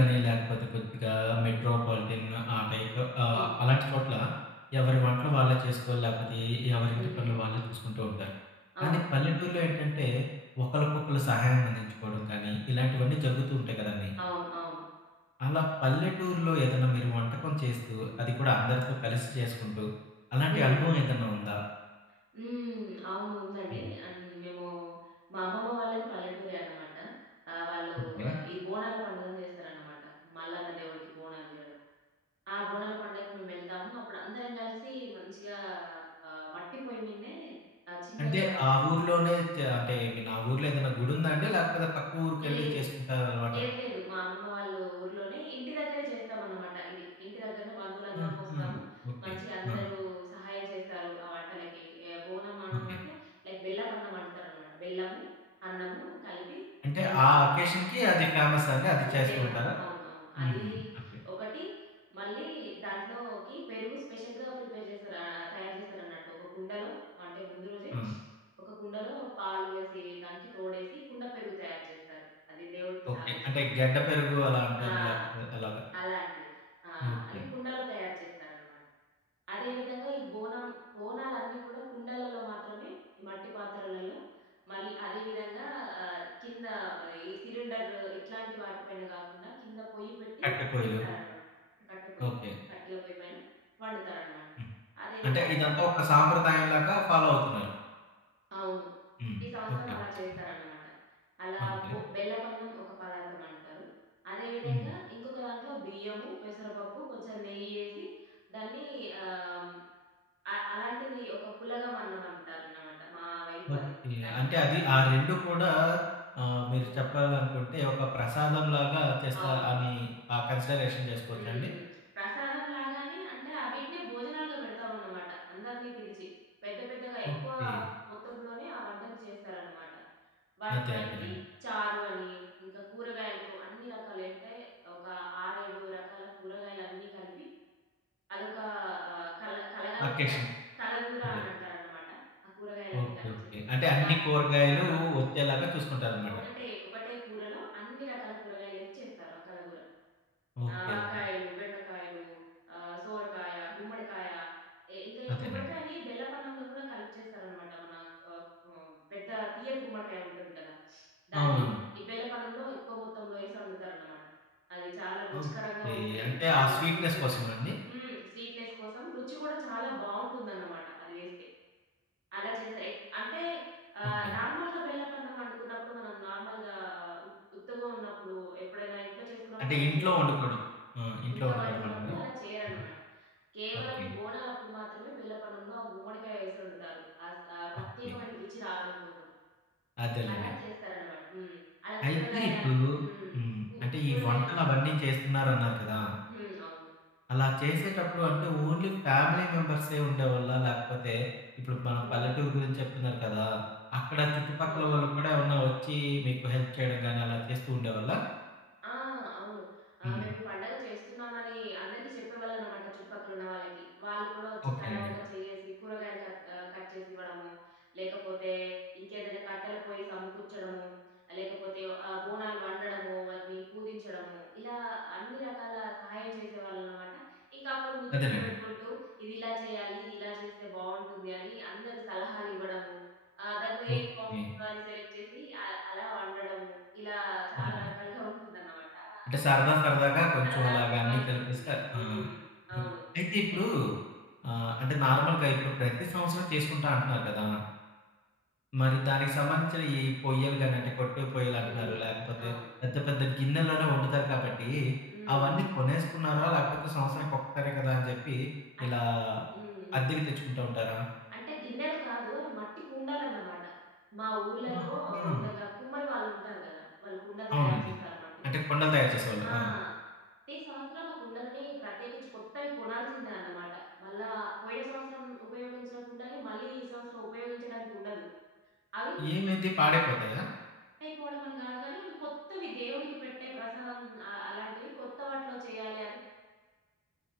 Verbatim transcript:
అని లేకపోతే కొద్దిగా మెట్రోపాలిటన్ ఆ టైప్‌లో ఆహ్, అలాంటి చోట్ల ఎవరి వంటలు వాళ్ళే చేసుకోవాలి. లేకపోతే ఎవరి ఇంటి పనులు వాళ్ళే చూసుకుంటూ ఉంటారు. కానీ అవును. పల్లెటూరులో ఏంటంటే ఒకళ్ళకొకళ్ళు సహాయం అందించుకోవడం కానీ, ఇలాంటివన్నీ జరుగుతూ ఉంటాయి కదండీ! అవును. అవును. అలా పల్లెటూరులో ఏదన్నా మీరు వంటకం చేస్తూ, అది కూడా అందరితో కలిసి చేసుకుంటూ, అలాంటి హ్మ్. అనుభవం ఏదన్నా ఉందా? హ్మ్. అవును. ఉందండి. హ్మ్. అండ్ మేము మా అమ్మమ్మ వాళ్ళది పల్లెటూరే అన్నమాట. ఆహ్, వాళ్ళు ఓకే. ఆహ్, ఈ బోనాల పండుగని చేస్తారన్నమాట. మల్లన్న దేవుడికి బోనాలు జేయడం. ఆ బోనాల పండగకి మేమెళ్తాము. అప్పుడు అందరం కలిసి మంచిగా ఆహ్, మట్టి పొయ్యి మీదనే ఆహ్, అంటే చిన్నగా ఆ ఊర్లోనే చ అంటే ఐ మీన్ ఆ ఊర్లో ఏదైనా గుడుందా అండి? లేకపోతే పక్క ఊరికెళ్ళి లేదు. చేసుకుంటారా అలవాటా? లేదు. లేదు. మా అమ్మమ్మ వాళ్ళు ఊర్లోనే ఇంటి దగ్గరే చేస్తామన్నమాట ఇది. ఇంటి దగ్గరనే హుహు. బంధువులందరం ఓకే. మంచిగా ఆ! అందరూ సహాయం చేస్తారు ఆ వంటలకి. ఏ బోనం అన్నం ఓకే. అంటే లైక్ బెల్లపన్నం వండుతారనమాట. బెల్లము, అన్నము కలిపి అంటే ఆ మంచిగా అకేషన్‌కి అది ఫేమసా అండి? అది అది చేస్తూ ఫేమస్. ఉంటారా? అవును. అవును. అది హుహు. ఓకే. ఒకటి మళ్ళీ దాంట్లోకి పెరుగు స్పెషల్‌గా ప్రిపేర్ చేస్తారు. ఆహ్, తయారు చేస్తారన్నట్టు. ఒక కుండలో అంటే ముందు రోజే ఆ! ఒక కుండలో పాలు వేసి దానికి తోడేసి కుండ పెరుగు తయారు చేస్తారు. అది దేవుడికి ఓకే. చాలా అంటే ఇష్టం. గెడ్డ పెరుగు అలా ఆ! అంటారు లేకపోతే అలాగా? అలాంటిది. ఆ! ఓకే. అది కుండలో తయారు చేస్తారనమాట. అదే విధంగా ఈ బోనం బోనాలన్నీ కూడా కుండలలో మాత్రమే ఈ మట్టి పాత్రలలో మళ్ అదే విధంగా ఆహ్, కింద ఈ సిలిండర్ ఇట్లాంటి వాటి పైన గాకుండా కింద పొయ్యి పెట్టి కట్టె పొయ్యలు. చేస్తారనమాట. కట్టె పొయ్యి. ఓకే. కట్టెల పొయ్యి పైన వండుతారనమాట. హ్మ్. అదే అంటే విధంగా ఇదంతా ఒక సాంప్రదాయంలాగా ఫాలో అవుతున్నారు. అవును. హ్మ్. ప్రతి సంవత్సరం ఓకే. అలా చేస్తారన్నమాట. అలా ఓకే. బొ బెల్లపన్నం ఒక పదార్థం అంటారు. అదే హుహు. విధంగా ఇంకొక దాంట్లో బియ్యము, పెసరపప్పు, కొంచెం నెయ్యేసి దాన్ని ఆహ్, అ అలాంటిది ఒక పులగం అన్నం అంటారన్నమాట. మా వైపు అది. ఓకే. దాన్ని అంటే అది ఆ రెండు కూడా ఆహ్, మీరు చెప్పాలనుకుంటే ఒక ప్రసాదంలాగా చేస్తా అవును. అని ఆ కన్సిడరేషన్ చేసుకోవచ్చా అండి? హ్మ్. ప్రసాదం లాగానే అంటే ఆ వీటినే భోజనాలుగా పెడతామన్నమాట. అందరిని పిలిచి. పెద్ద పెద్దగా ఎక్కువ ఓకే. మొత్తంలోనే ఆ వంటని చేస్తారన్నమాట. వాటి అదే పైనకి అదేనండి. చారు అని, ఇంకా కూరగాయలతో అన్ని రకాలు అంటే ఒక ఆరు, ఏడు రకాల కూరగాయలన్నీ కలిపి అదొక ఆహ్, కల కలగలుపుత అకేషన్. కలగూర అదే. అని అంటారన్నమాట. ఆ కూరగాయలన్నీ ఓకే. కలిపి ఓకే. చేస్తారు. అంటే అన్ని దాన్ని ఆ! కూరగాయలు వచ్చేలాగా చూసుకుంటారనమాట. ఒకటే ఒకటే కూరలో అన్ని రకాల కూరగాయలేసి చేస్తారు ఆ కలగూర. ఆహ్, ఓకే. ఓకే. వంకాయలు, బెండకాయలు, ఆహ్, సోరకాయ, గుమ్మడికాయ ఎ ఇంకా ఈ అదేనండి. గుమ్మడికాయని బెల్లపన్నంలో కూడా కలిపి చేస్తారనమాట. మన ఆహ్, హ్మ్, పెద్ద తియ్యటి గుమ్మడికాయ ఉంటుంది కదా! దాన్ని అవునవును. ఈ బెల్లపన్నంలో ఎక్కువ మొత్తంలో ఏసి వండుతారనమాట. అది చాలా రుచికరంగా ఓకే. ఉంటది. అంటే ఆ చాలా స్వీట్‌నెస్ మంచిగా కోసమా అండి? హ్మ్. స్వీట్‌నెస్ కోసం రుచి కూడా చాలా బావుంటుందన్నమాట అది వేస్తే. అలా చేస్తారు. ఎక్ అంటే ఆహ్, ఓకే. నార్మల్‌గా బెల్లపన్నం వండుకున్నప్పుడు మనం నార్మల్‌గా ఆహ్, ఉత్ ఉత్తగా ఉన్నప్పుడు ఎప్పుడైనా ఇంట్లో చేసుకున్నప్పుడు అంటే అలా ఇంట్లో చేయరు. వండుకోవడం. ఆ! ఇంట్లో ఇంట్లో వండుకోవడం వండుకున్నప్పుడు అంటారా? అలా హ్మ్. చేయరన్నమాట. కేవలం ఓకే. బోనాలప్పుడు మాత్రమే బెల్లపన్నంలో ఆ గుమ్మడికాయ వేసి వండుతారు. ఆస్ ఆ ఓకే. ప్రత్యేకమైన రుచి రావడం కోసం. అలా అదేలెండి. చేస్తారన్నమాట. హ్మ్. అలా అయితే కూరగాయల ఇప్పుడు హ్మ్. హ్మ్. కు అంటే ఈ కూరగాయలు వంటలవన్నీ చేస్తున్నారన్నారు కదా! హ్మ్. అవును. అలా చేసేటప్పుడు అంటే ఓన్లీ ఫ్యామిలీ మెంబర్సే ఉండేవాళ్ళా? లేకపోతే ఇప్పుడు మన హ్మ్. పల్లెటూరు గురించి చెప్తున్నారు కదా! అక్కడ చుట్టుపక్కల అవును. వాళ్ళు కూడా ఏమన్నా వచ్చి మీకు హెల్ప్ చేయడం గాని అలా చేస్తూ ఉండేవాళ్ళా? ఆ! అవును. ఆహ్, హ్మ్. మేము ఈ పండగ చేస్తున్నామని అందరికి చెప్పేవాళ్ళనమాట చుట్టుపక్కల ఉన్న వాళ్ళకి. వాళ్ళు కూడా వచ్చి ఓకే తలా అండి. ఒక చెయ్యేసి కూరగాయలు కట్ ఆహ్, కట్ చేసి ఇవ్వడము, లేకపోతే ఇంకేదైనా కట్టెల పొయ్యి సమకూర్చడము, లేకపోతే ఆహ్, బోనాలు వండడము, వాటిని పూజించడము, ఇలా అన్ని రకాల సహాయం చేసేవాళ్ళనమాట. ఇంకా అప్పుడు ముచ్చట్లు అదేనండి. పెట్టుకుంటూ ఇది ఇలా చేయాలి, ఇది ఇలా చేస్తే బావుంటుంది అని అందరూ సలహాలివ్వడము, ఆహ్, దాంట్లో ఏది ఓకే. బావుంటుందో అని సెలెక్ట్ చేసి ఆహ్, అలా వండడము, ఇలా చాలా అదేనండి. రకాలుగా ఉంటుందన్నమాట. అంటే సరదా సరదాగా కొంచెం సరదా అలాగా సరదా అన్నీ కలిపేసి ఉంటుంది. ఆ! హ్మ్. ఓకే. అవును. అయితే ఇప్పుడు ఆహ్, అంటే నార్మల్‌గా ఇప్పుడు ప్రతి సంవత్సరం చేసుకుంటా అంటున్నారు కదా! మరి దానికి సంబంధించిన ఈ పొయ్యలు గాని, అంటే కొట్టే పొయ్యలంటున్నారు. హ్మ్. లేకపోతే అవును. పెద్ద పెద్ద గిన్నెల్లోనే వండుతారు కాబట్టి, హ్మ్. అవన్నీ కొనేసుకున్నారా? లేకపోతే సంవత్సరానికి ఒక్కసారే కదా! అని చెప్పి అన్ ఇలా హ్మ్. అద్దెకి తెచ్చుకుంటా ఉంటారా? అంటే గిన్నెలు కాదు. అవి మట్టి కుండలన్నమాట. మా ఊర్లలో ఆహా! ఇంకా కుమ్మరి వాళ్ళుంటారు గదా! వాళ్ళు కుండ తయారు అవునండి. చేస్తారు మట్టితో. అంటే కుండలు తయారు చేసేవాళ్ళు. ఆ! ఆ! ప్రతి సంవత్సరం ఆ కుండలని ప్రత్యేకించి కొత్తవి కొనాల్సిందే అన్నమాట. మళ్ళా పోయిన సంవత్సరం ఉపయోగించిన కుండల్ని మళ్ళీ ఈ సంవత్సరం ఉపయోగించడానికి ఉండదు. అవి ఏమైద్ది పాడైపోతాయా? అయిపోవడం అని గాదు గానీ, అవి కొత్తవి దేవుడికి పెట్టే ప్రసాదం ఆహ్, అలాంటివి కొత్త వాటిలో చేయాలి అని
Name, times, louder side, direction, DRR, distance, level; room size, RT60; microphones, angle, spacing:
voice 1, 0.0-4.3 4.7-8.3 8.8-10.3 10.6-14.1 15.4-19.9 20.3-21.6 23.7-23.8 28.2-28.3 38.2-43.6 48.1-48.8 49.0-49.3 49.6-49.8 52.7-53.0 56.8-59.8 60.4-60.8 67.9-68.1 73.4-75.8 77.0-77.4 90.4-91.1 92.2-92.5 95.2-97.7 99.2-99.8 101.6-102.0 104.6-104.8 113.7-113.8 114.0-116.0 116.4-121.7 127.3-127.8 130.7-131.3 140.0-140.5 141.3-141.4 142.9-146.3 150.6-151.0 155.3-155.6 161.3-161.8 165.3-165.5 165.8-167.8 174.2-174.3 179.6-180.6 180.9-182.2 184.0-184.1 190.0-190.5 192.0-193.0 193.3-196.1 197.3-201.3 201.6-203.6 203.9-208.2 210.0-210.3 214.6-215.1 228.1-228.5 233.9-234.0 234.3-234.5 237.7-237.9 239.3-242.3 243.1-244.0 244.4-247.6 248.7-252.5 252.8-254.9 255.3-258.5 258.8-259.4 259.9-261.1 264.7-265.4 267.5-267.9 268.4-269.7 279.2-280.5, left 2 dB, 40° left, 0 dB, 0.3 m, -29 dB
voice 2, 3.3-3.6 6.9-7.5 8.7-9.0 14.2-14.8 20.5-20.9 22.3-25.0 25.3-27.1 27.5-31.7 32.5-37.6 37.9-38.6 42.4-42.8 43.5-55.3 55.6-56.6 56.9-57.6 59.0-61.7 62.1-68.2 68.6-72.2 72.5-73.8 74.8-75.3 75.9-76.5 76.8-78.8 79.5-84.2 84.7-91.4 91.9-92.3 92.7-93.4 93.8-94.4 95.0-95.8 98.5-98.9 99.4-100.8 101.4-103.9 104.2-109.8 110.4-113.9 114.2-114.4 116.8-117.0 119.3-119.7 121.3-121.9 122.2-126.3 126.6-130.0 130.6-137.5 138.3-140.4 140.8-142.2 142.6-143.7 144.0-144.1 144.7-145.1 146.3-149.8 150.7-152.4 152.7-154.5 154.9-161.7 161.9-164.2 164.7-167.4 167.9-171.3 172.3-173.6 173.9-180.2 181.3-182.9 183.2-189.3 190.3-192.7 193.0-193.4 193.7-194.5 196.3-196.9 202.0-202.4 204.6-205.1 208.8-209.6 210.0-217.5 217.9-220.9 221.3-233.0 233.4-234.3 234.6-239.3 240.4-241.2 241.5-243.0 243.5-243.6 251.5-252.1 252.4-252.7 255.1-255.7 258.8-258.9 259.5-260.1 261.3-263.7 264.1-268.3 269.4-269.9 270.5-278.3 278.9-279.2 281.0-286.1, equal, 60° right, -5 dB, 0.7 m, -40 dB
2.6 x 2.0 x 2.5 m, 1.3 s
head